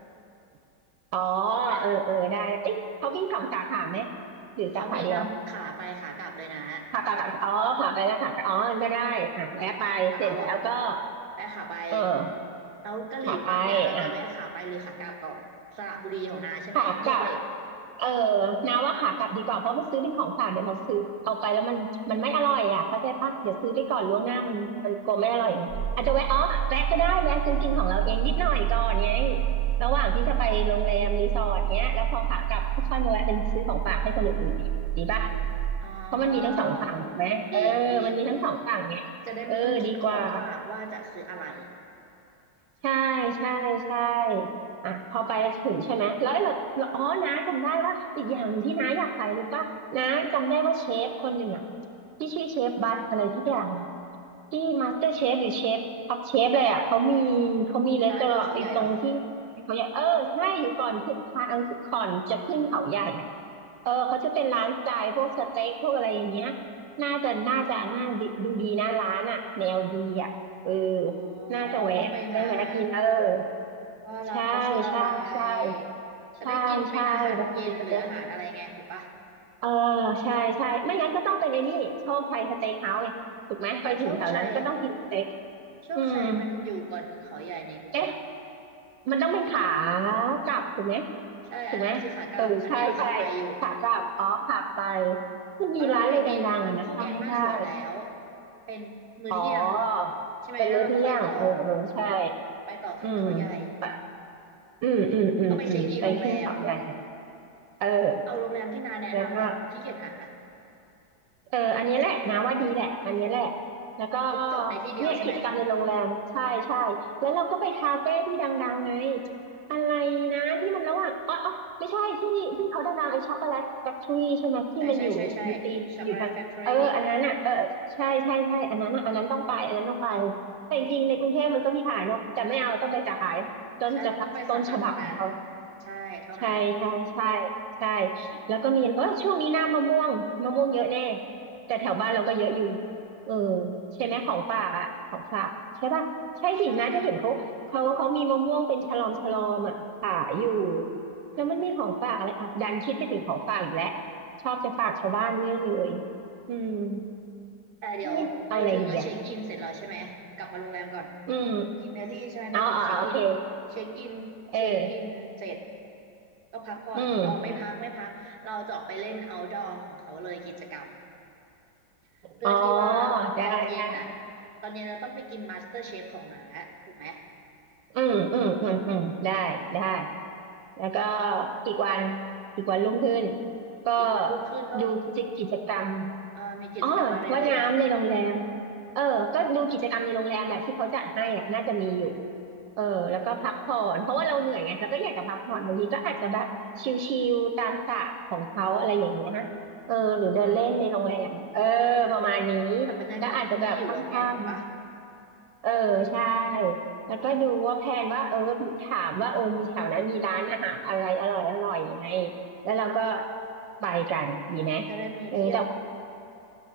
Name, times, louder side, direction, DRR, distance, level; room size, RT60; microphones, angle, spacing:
voice 1, 1.1-4.1 4.6-5.3 6.9-11.1 11.9-12.3 13.3-14.1 16.7-17.4 18.0-25.7 26.0-29.4 29.8-34.6 35.0-35.3 36.1-39.0 39.5-40.5 42.8-44.5 44.8-51.6 52.2-53.9 54.5-59.2 59.7-63.2 63.9-66.5 67.0-70.3 70.6-71.1 71.5-73.5 74.3-75.8 76.4-77.5 77.9-78.0 79.6-83.1 83.5-85.3 86.0-86.5 87.9-88.2 89.1-91.0 91.7-92.0 92.4-93.3 93.6-95.2 95.6-97.7 99.3-100.2 100.6-102.4 103.0-103.5 103.8-104.0 104.8-106.8 107.8-108.3 109.1-109.6 111.5-113.5 114.0-119.2 119.7-126.4 126.7-127.7 128.0-130.4 130.7-133.5 133.8-135.3 136.4-141.2 141.7-142.8 143.3-145.5 145.8-146.1 146.4-150.9 151.4-154.0 154.4-156.0 156.5-157.1 158.0-159.0 161.3-161.7 162.5-163.4 164.5-164.9 166.9-167.4 172.2-174.0 177.9-180.1 180.8-182.2 182.6-183.4 183.9-184.4 184.7-186.1 186.8-188.4 189.0-192.2 192.8-196.5 196.8-199.5 199.9-202.9 203.2-204.6 205.6-206.8 207.1-212.3 212.6-213.3 213.8-214.9 215.3-215.6, right 7 dB, 90° right, 7 dB, 1.3 m, -27 dB
voice 2, 4.7-6.9 10.1-10.5 11.4-12.1 12.8-15.4 15.7-17.4 35.8-37.0 37.5-38.2 39.3-41.7 58.1-58.9 71.1-73.2 74.0-75.9 76.4-79.2 83.8-84.7 85.8-88.1 91.5-93.6 95.8-98.1 98.7-99.7 100.5-101.6 102.7-103.7 105.5-106.6 108.3-110.3 114.3-115.5 124.8-126.9 133.9-135.3 135.8-136.8 146.6-147.1 151.3-151.6 157.8-161.2 161.8-163.3 163.8-165.7 166.5-171.0 172.4-173.2 173.4-174.1 174.6-177.2 184.0-185.0 186.4-187.7 200.1-201.2 202.9-204.7 214.9-215.6, right 5 dB, 65° right, 3 dB, 1.4 m, -36 dB
sound 1, 25.7-35.7, right 13 dB, 50° left, 3.2 m, -27 dB
15.0 x 5.3 x 7.3 m, 2.7 s
omnidirectional pair, 1.9 m